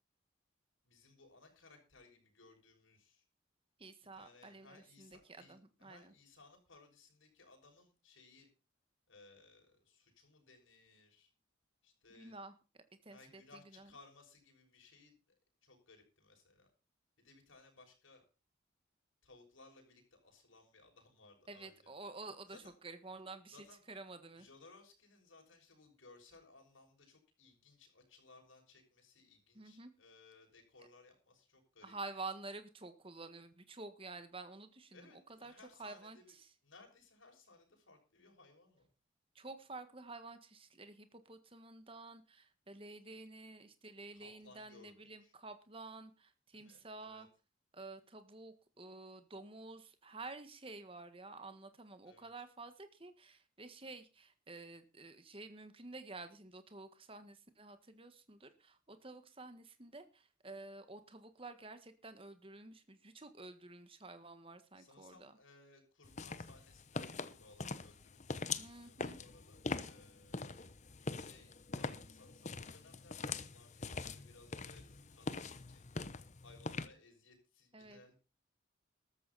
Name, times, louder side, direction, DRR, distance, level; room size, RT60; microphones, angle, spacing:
voice 1, 0.8-3.2 4.1-8.5 9.1-11.3 11.8-12.4 13.1-15.1 15.6-16.7 17.2-18.2 19.2-21.9 22.5-22.7 23.5-23.8 24.3-31.9 34.9-36.4 36.6-38.9 44.1-45.3 46.5-47.3 52.0-52.3 64.7-70.5 71.1-75.9 76.4-78.2, left 3 dB, 80° left, 2 dB, 6.5 m, -62 dB
voice 2, 3.8-6.1 12.1-12.5 13.0-13.9 21.5-23.6 23.9-24.5 29.5-29.9 31.8-35.5 35.8-36.5 39.3-47.3 47.7-65.3 68.6-69.2 77.7-78.0, right 3 dB, 25° right, 10 dB, 1.6 m, -50 dB
sound 1, 66.0-76.9, left 4 dB, 35° left, 0.9 m, -43 dB
14.0 x 13.0 x 4.2 m, 0.32 s
head